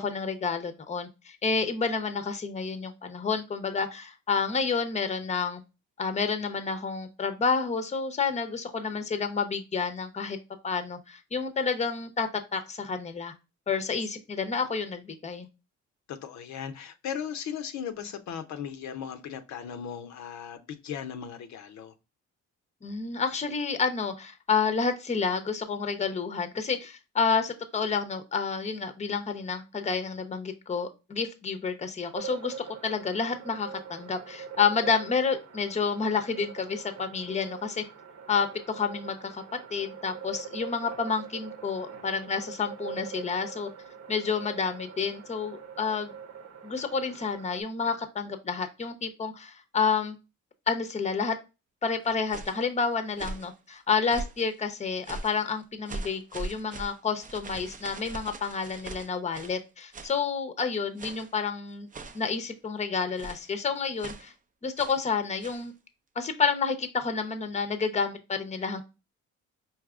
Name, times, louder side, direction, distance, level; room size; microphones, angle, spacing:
voice 1, 0.0-5.6 6.0-10.4 10.6-13.3 13.7-15.5 22.8-37.8 38.3-39.4 39.7-43.7 44.1-46.1 46.6-50.2 50.7-51.4 51.8-61.9 62.1-64.3 64.6-65.7 66.2-68.8, left 5 dB, 25° left, 0.6 m, -29 dB
voice 2, 16.1-21.9, left 8 dB, 65° left, 0.6 m, -37 dB
sound 1, 32.1-47.6, right 7 dB, 60° right, 0.9 m, -44 dB
sound 2, 52.0-52.6 53.1-53.5 54.1-54.5 55.0-55.4 55.9-59.6 59.9-60.2 61.0-61.4 61.9-62.3 63.2-63.5 64.0-64.3 64.8-65.0 65.4-65.7, right 3 dB, 25° right, 0.4 m, -41 dB
4.7 x 2.8 x 2.3 m
cardioid pair, 90°, 30 cm